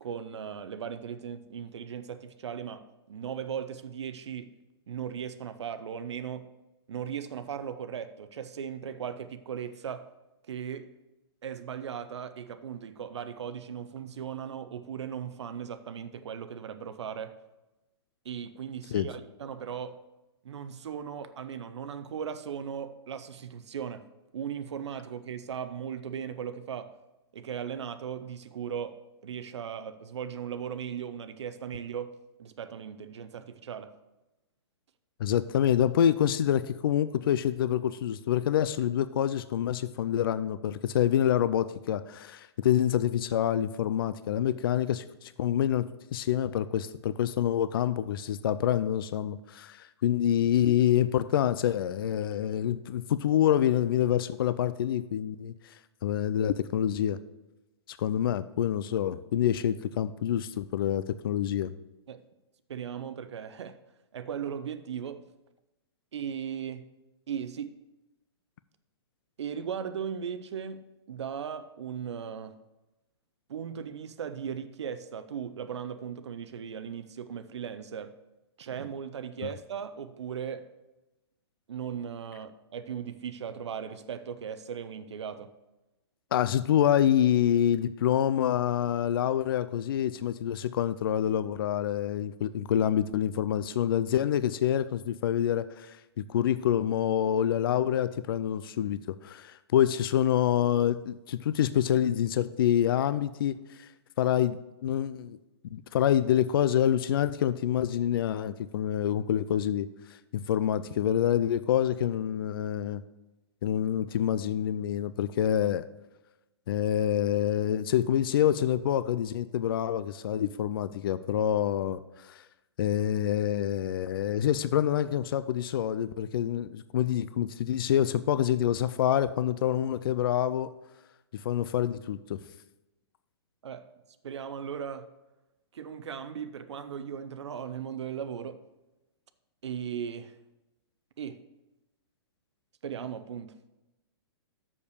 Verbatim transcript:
con uh, le varie intelligenze, intelligenze artificiali, ma nove volte su dieci non riescono a farlo, o almeno non riescono a farlo corretto. C'è sempre qualche piccolezza che è sbagliata e che appunto i co- vari codici non funzionano oppure non fanno esattamente quello che dovrebbero fare. E quindi sì, Sì, sì. aiutano, però non sono, almeno non ancora sono la sostituzione. Un informatico che sa molto bene quello che fa e che è allenato, di sicuro riesce a svolgere un lavoro meglio, una richiesta meglio rispetto a un'intelligenza artificiale. Esattamente, ma poi considera che comunque tu hai scelto il percorso giusto, perché adesso le due cose secondo me si fonderanno, perché cioè, viene la robotica, l'intelligenza artificiale, l'informatica, la meccanica, si, si combinano tutti insieme per questo, per questo nuovo campo che si sta aprendo, insomma. Quindi è importante, cioè, eh, il il futuro viene, viene verso quella parte lì, quindi eh, della tecnologia, secondo me, poi non so, quindi hai scelto il campo giusto per la tecnologia. Eh, speriamo perché è quello l'obiettivo. E, e sì, e riguardo invece da un eh, punto di vista di richiesta, tu lavorando appunto come dicevi all'inizio come freelancer, c'è molta richiesta oppure non eh, è più difficile da trovare rispetto che essere un impiegato? Ah, se tu hai diploma, laurea, così ci metti due secondi a trovare da lavorare in, quel- in quell'ambito dell'informazione. Ci sono le aziende che cercano, se ti fai vedere il curriculum o la laurea, ti prendono subito. Poi ci sono, se tu ti specializzi in certi ambiti, farai, non- farai delle cose allucinanti che non ti immagini neanche con, con quelle cose lì, informatiche, vedrai delle cose che non, eh, che non non ti immagini nemmeno, perché... Eh, cioè, come dicevo, ce n'è poca di gente brava che sa di informatica, però eh, sì, si prendono anche un sacco di soldi perché, come, di- come ti ti dicevo, c'è poca gente che lo sa fare. Quando trovano uno che è bravo, gli fanno fare di tutto. Vabbè, speriamo allora che non cambi per quando io entrerò nel mondo del lavoro e, e speriamo appunto.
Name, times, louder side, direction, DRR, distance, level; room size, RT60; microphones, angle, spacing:
voice 1, 0.0-4.5 4.9-6.5 6.9-10.1 10.5-10.9 11.4-17.4 18.2-20.0 20.4-24.0 24.3-26.9 27.3-32.1 32.4-33.9 62.1-62.2 62.7-63.8 64.1-65.3 66.1-66.8 67.3-67.7 69.4-72.5 73.5-78.1 78.6-80.7 81.7-85.5 133.6-133.9 134.2-135.1 135.7-138.6 139.6-140.4 141.2-141.4 142.8-143.5, right 8 dB, 85° right, 10 dB, 0.6 m, -37 dB
voice 2, 35.2-57.2 57.9-61.7 79.4-79.5 86.3-103.9 104.2-105.4 105.7-113.0 113.6-115.8 116.7-122.4 122.8-130.7 131.3-132.4, left 10 dB, 55° left, 14 dB, 0.4 m, -27 dB
6.7 x 5.4 x 6.7 m, 1.0 s
hypercardioid pair, 165°, 14 cm